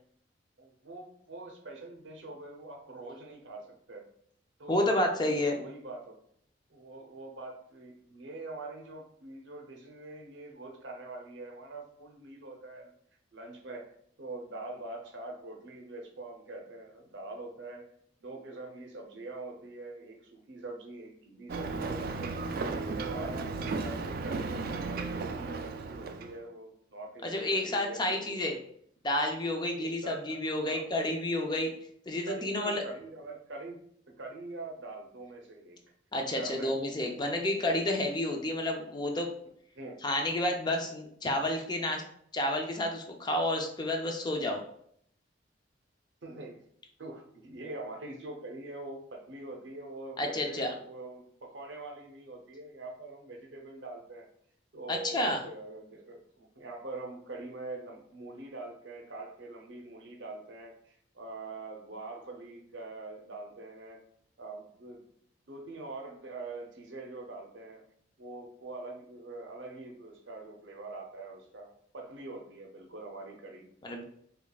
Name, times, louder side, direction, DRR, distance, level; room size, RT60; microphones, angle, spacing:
voice 1, 0.6-4.0 4.6-6.2 6.7-12.9 13.3-17.9 18.2-22.4 22.8-28.5 29.8-30.4 30.6-30.9 32.3-33.8 34.1-35.8 36.4-36.7 39.7-40.0 46.2-46.6 47.0-54.3 54.7-64.0 64.4-65.0 65.5-67.8 68.2-73.7, right 2 dB, 80° right, 3 dB, 0.7 m, -44 dB
voice 2, 4.7-5.6 27.2-28.5 29.0-31.7 32.1-32.8 36.1-39.3 40.0-42.0 42.3-44.6 50.2-50.7 54.9-55.4 73.8-74.0, left 1 dB, 25° left, 3 dB, 0.5 m, -30 dB
Ocean, 21.5-26.4, right 4 dB, 55° right, 0.3 m, -35 dB
5.1 x 2.3 x 2.3 m, 0.67 s
head